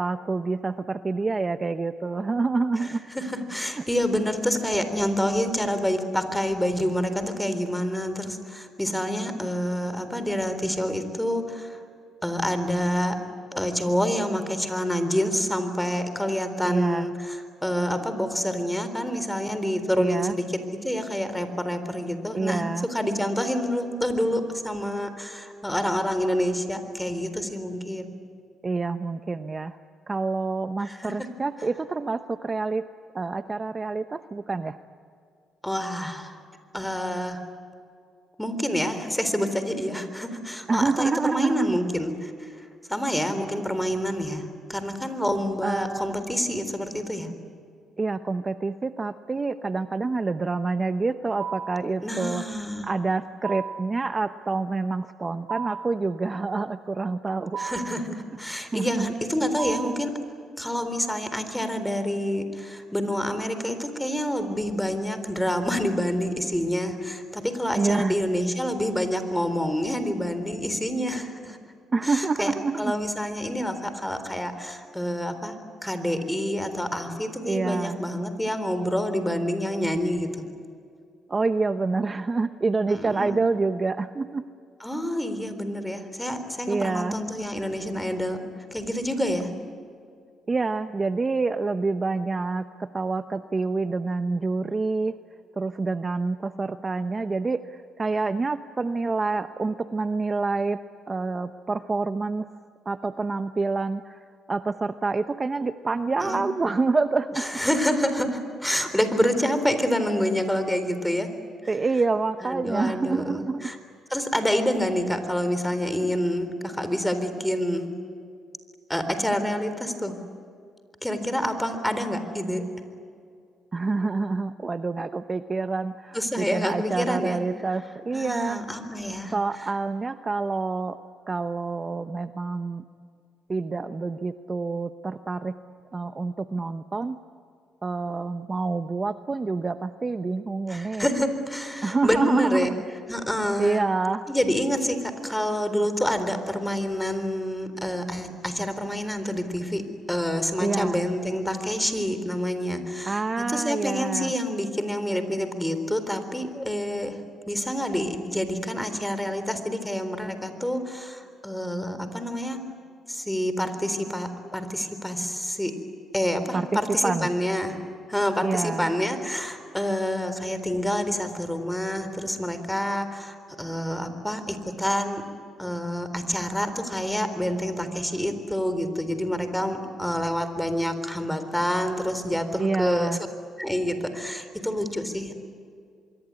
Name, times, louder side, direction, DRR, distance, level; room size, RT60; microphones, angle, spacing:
voice 1, 0.0-3.0 16.6-17.1 20.0-20.3 22.3-22.9 28.6-29.8 30.1-32.8 33.1-34.8 40.7-41.8 45.6-46.1 48.0-52.4 52.8-57.6 58.7-59.1 67.8-68.2 71.9-72.9 77.4-78.0 81.3-84.4 86.7-87.2 90.5-95.1 95.6-100.8 101.1-102.5 102.9-107.6 111.7-113.7 123.7-128.6 129.3-131.0 131.3-132.8 133.5-135.5 135.9-137.2 137.8-141.1 141.8-142.7 143.6-144.3 150.6-151.0 153.1-154.3 166.5-167.3 168.4-169.0 182.6-183.2, right 3 dB, 30° right, 10 dB, 0.8 m, -27 dB
voice 2, 2.8-11.8 12.2-13.2 13.5-20.4 20.7-28.2 30.8-31.3 35.6-36.4 36.7-37.4 38.4-47.3 52.0-52.9 57.6-60.2 60.6-71.6 72.0-72.5 72.8-80.5 82.9-83.5 84.8-88.4 88.7-89.5 106.2-106.4 107.4-111.3 112.4-113.8 114.1-117.9 118.9-120.1 121.0-122.6 126.1-127.4 128.1-129.3 140.7-142.7 143.1-143.9 144.3-153.2 153.5-157.2 157.5-162.6 163.1-165.8 166.1-167.8 168.1-175.2 175.6-183.1 183.6-185.3, equal, 5° left, 9 dB, 3.9 m, -27 dB
sound 1, 51.4-51.9 53.4-53.9 55.5-56.0 57.5-58.0 59.6-60.1, right 6 dB, 65° right, 2.2 m, -33 dB
25.5 x 23.0 x 9.6 m, 2.3 s
cardioid pair, 90°, 0 cm